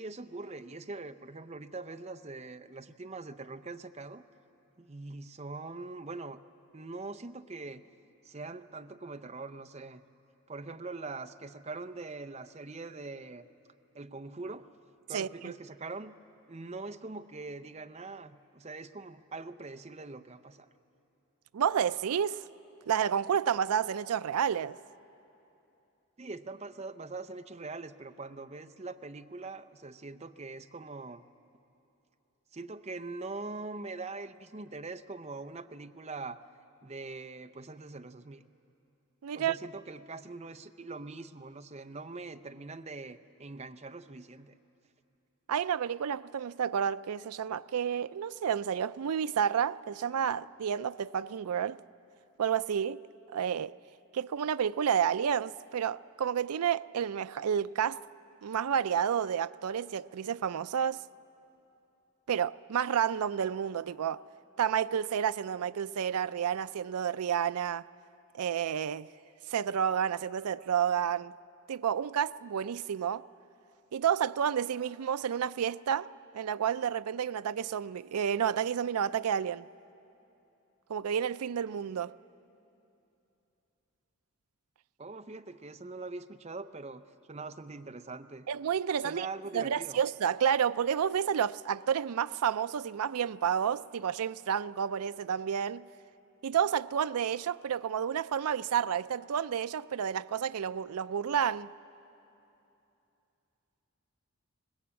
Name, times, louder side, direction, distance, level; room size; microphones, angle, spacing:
voice 1, 0.0-4.2 4.8-6.4 6.7-7.8 8.2-10.0 10.5-13.4 13.9-14.7 15.1-16.2 16.5-20.7 26.2-31.2 32.5-36.4 36.8-38.5 39.3-44.6 85.0-87.0 87.3-88.5 89.0-90.0, right 3 dB, 30° right, 0.5 m, -43 dB
voice 2, 15.1-15.5 21.5-22.4 22.9-24.8 39.2-39.6 45.5-51.8 52.4-53.0 53.3-53.8 54.1-58.0 58.4-61.0 62.3-64.2 64.6-67.8 68.3-69.1 69.5-71.3 71.7-73.2 73.9-79.7 80.9-82.2 88.5-89.3 89.5-95.8 96.4-101.7, right 8 dB, 85° right, 0.4 m, -30 dB
21.5 x 19.5 x 8.6 m
head